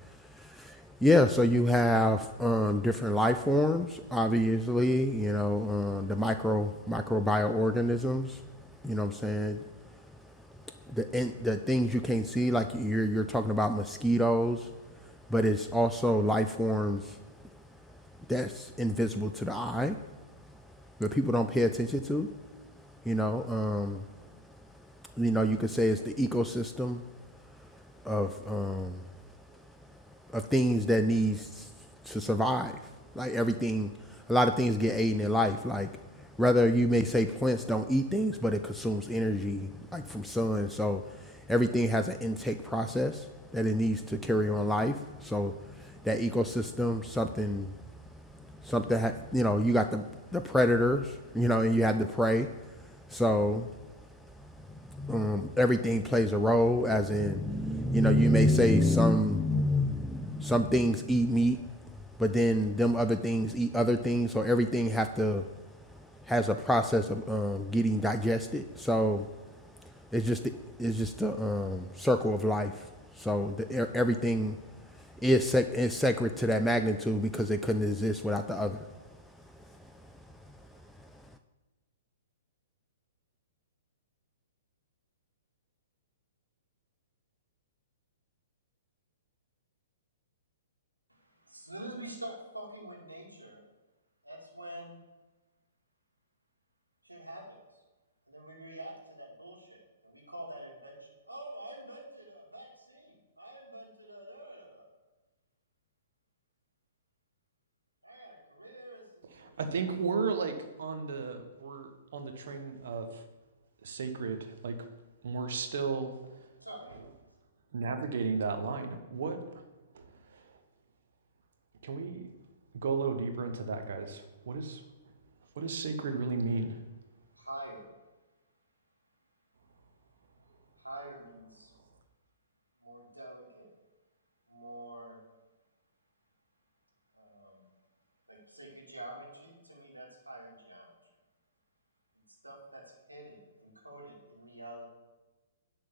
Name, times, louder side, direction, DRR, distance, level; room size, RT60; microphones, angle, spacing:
voice 1, 0.1-8.4 8.8-9.7 10.8-17.2 18.3-20.0 21.0-22.3 23.0-24.1 25.2-27.0 27.6-29.1 30.3-31.7 32.0-35.9 36.2-47.8 48.3-52.5 52.8-53.7 54.4-61.7 62.2-65.5 66.2-69.3 69.8-74.6 74.9-78.9, equal, ahead, 6 dB, 0.4 m, -28 dB
voice 2, 91.1-93.6 94.2-95.0 97.0-97.8 98.3-104.9 108.0-109.9 116.6-117.0 127.3-127.8 130.8-131.7 132.8-133.7 134.5-135.2 137.1-137.6 138.3-140.9 142.4-144.8, right 1 dB, 90° right, -3 dB, 2.3 m, -46 dB
voice 3, 109.2-113.2 113.8-114.8 115.2-116.2 117.7-119.6 119.9-120.6 121.8-122.3 122.8-124.8 125.5-126.8, right 4 dB, 55° right, 6 dB, 1.1 m, -34 dB
11.0 x 3.9 x 7.1 m, 1.1 s
figure-of-eight pair, 115°, 0 cm